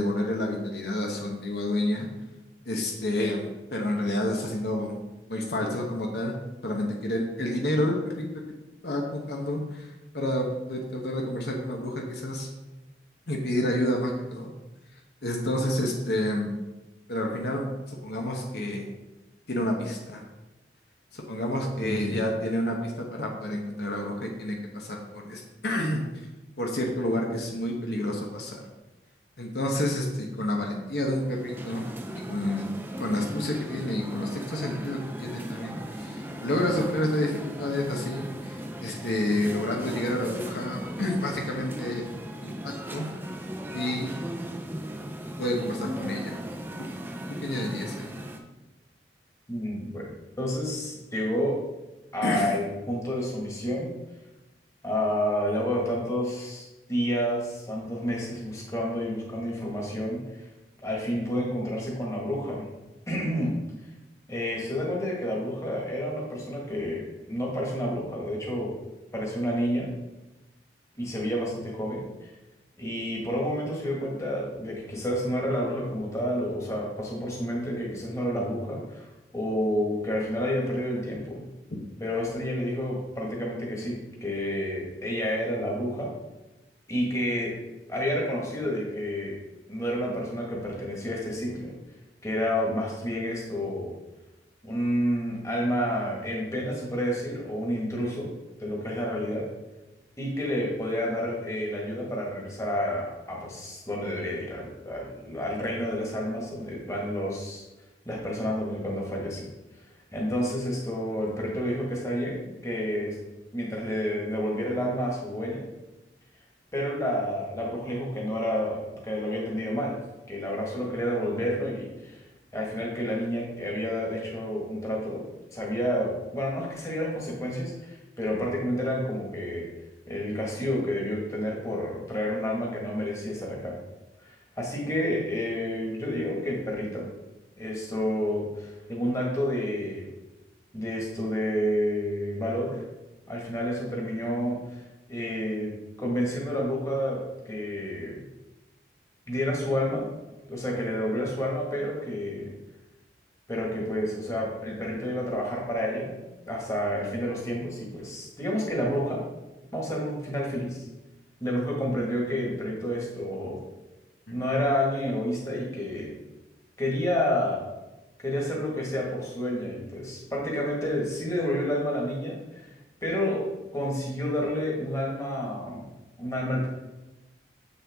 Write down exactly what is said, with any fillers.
devolverle la vitalidad a su antigua dueña, este, pero en realidad está siendo muy falso como tal, solamente quiere el dinero, el perrito que está contando para tratar de conversar con la bruja quizás y pedir ayuda más que todo. Entonces, este, pero al final supongamos que tiene una pista. Supongamos que ya tiene una pista para poder encontrar a la bruja y tiene que pasar por, este, por cierto lugar que es muy peligroso pasar. Entonces, este, con la valentía de un perrito y con, con la astucia que tiene y con los textos sentidos que tiene también, logra superar estas dificultades así, este, logrando llegar a la bruja básicamente intacto y puede conversar con ella. ¿Qué añadirías ahí? Bueno, entonces llegó al punto de su misión. Uh, luego de tantos días, tantos meses buscando y buscando información, al fin pudo encontrarse con la bruja. eh, se da cuenta de que la bruja era una persona que no parece una bruja, de hecho parece una niña y se veía bastante joven. Y por un momento se dio cuenta de que quizás no era la bruja como tal, o sea, pasó por su mente que quizás no era la bruja, o que al final haya perdido el tiempo. Pero esta niña le dijo prácticamente que sí, que ella era la bruja y que había reconocido de que no era una persona que pertenecía a este ciclo, que era más bien esto, un alma en pena, se puede decir, o un intruso de lo que es la realidad, y que le podría dar eh, la ayuda para regresar a, a pues, donde debería ir, al, al, al reino de las almas, donde van los las personas cuando fallecen. Entonces esto, el perrito le dijo que está bien, que mientras le devolviera el alma a su dueño, pero la, la bruja le dijo que no era, que lo había entendido mal, que la verdad solo quería devolverlo y al final que la niña que había hecho un trato sabía, bueno, no es que sabía las consecuencias, pero prácticamente era como que el castigo que debió tener por traer un alma que no merecía estar acá. Así que eh, yo digo que el perrito, esto, en un acto de, de esto de valor, al final eso terminó eh, convenciendo a la bruja que diera su alma, o sea, que le devolviera su alma, pero que, pero que pues, o sea, el perrito iba a trabajar para ella hasta el fin de los tiempos y pues, digamos que la bruja, vamos a ver un final feliz, la bruja comprendió que el perrito esto no era alguien egoísta y que Quería, quería hacer lo que sea por su dueña, entonces prácticamente sí le devolvió el alma a la niña, pero consiguió darle un alma, un alma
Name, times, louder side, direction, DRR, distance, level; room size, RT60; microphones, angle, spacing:
voice 1, 0.0-2.1 2.6-5.0 5.3-6.3 6.6-8.3 8.8-12.5 13.3-14.5 15.2-16.5 17.1-18.9 19.5-20.2 21.1-26.3 26.6-28.6 29.4-31.9 32.3-32.7 33.0-42.0 42.4-43.1 43.7-44.1 45.4-46.4 47.4-48.4 52.2-52.6 81.7-81.8, left 1 dB, 65° left, 0 dB, 1.0 m, -29 dB
voice 2, 21.5-22.2 49.5-50.1 50.4-51.6 52.1-53.9 54.8-60.2 60.8-62.7 63.1-63.5 64.3-68.7 69.1-69.9 71.0-72.3 72.8-79.1 79.3-81.4 82.0-86.1 86.9-87.5 87.9-89.3 89.7-91.7 92.2-93.9 94.6-98.3 98.6-99.4 100.2-107.6 108.0-109.5 110.1-113.2 113.5-115.6 116.7-119.9 120.3-122.2 122.5-125.2 125.5-129.7 130.1-133.8 134.2-137.1 137.6-140.1 140.7-142.8 143.3-144.8 145.1-145.7 146.0-147.2 147.4-148.2 149.3-150.1 150.5-152.5 153.5-159.2 159.7-160.9 161.4-163.6 164.3-166.1 166.8-167.6 168.2-172.7 173.0-173.4 173.7-175.9 176.2-176.7, equal, 20° left, -3 dB, 1.7 m, -29 dB
sound 1, 31.0-48.4, equal, 10° right, 0.6 m, -37 dB
7.2 x 6.6 x 3.6 m, 1.0 s
head